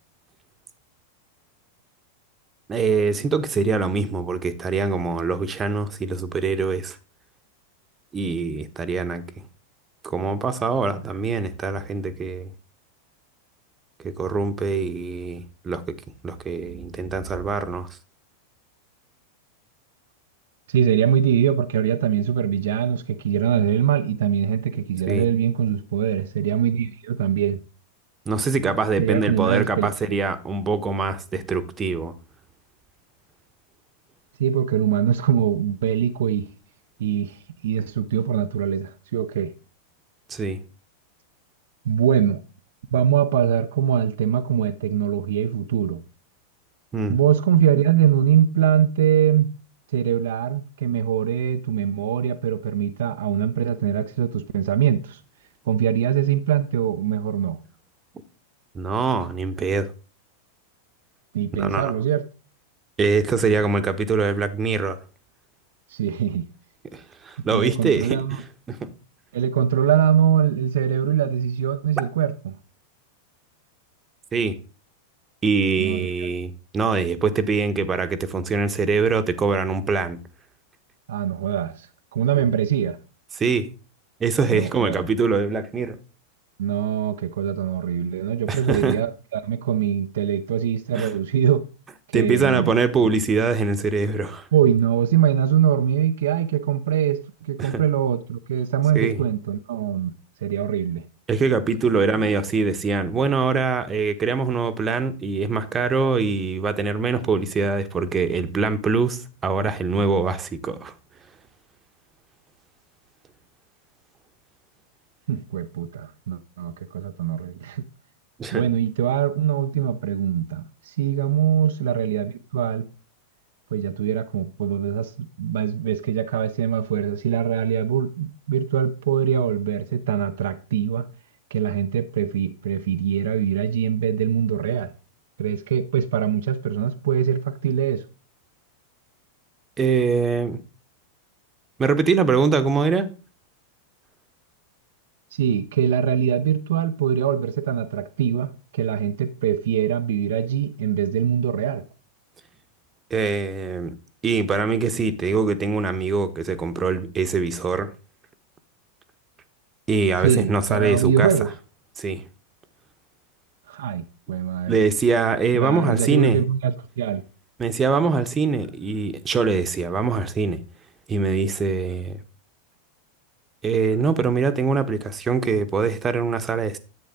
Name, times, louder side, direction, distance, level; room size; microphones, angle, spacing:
voice 1, 2.7-7.0 8.1-9.5 10.0-12.5 14.0-15.9 16.2-17.9 25.1-25.3 28.3-32.1 40.3-40.6 46.9-47.2 58.7-59.9 61.6-61.9 63.0-65.0 66.9-68.2 68.7-68.9 74.3-74.6 75.4-80.2 83.3-83.7 84.2-86.0 88.5-89.0 90.9-91.1 92.1-94.5 97.6-97.8 98.9-99.2 101.3-110.9 118.4-118.6 139.8-140.6 141.8-143.1 153.1-153.9 154.2-157.9 159.9-161.3 162.0-162.2 164.7-166.4 167.6-170.6 171.1-172.2 173.6-176.8, right 4 dB, 20° right, 1.1 m, -23 dB
voice 2, 20.7-27.6 29.0-29.9 34.4-36.5 37.0-39.5 41.8-42.4 42.9-46.0 47.1-49.5 49.9-55.2 55.7-57.6 61.3-62.3 65.9-66.5 67.5-68.4 69.3-72.6 75.8-76.1 81.1-83.0 84.5-84.9 86.6-91.6 92.1-92.7 94.5-100.1 100.4-101.0 115.3-117.8 118.5-122.9 123.7-131.1 131.5-134.9 135.4-138.0 145.3-151.8 160.2-161.5 163.7-164.8 165.5-167.2, right 9 dB, 60° right, 0.7 m, -22 dB
10.5 x 8.4 x 3.7 m
figure-of-eight pair, 90°, 0 cm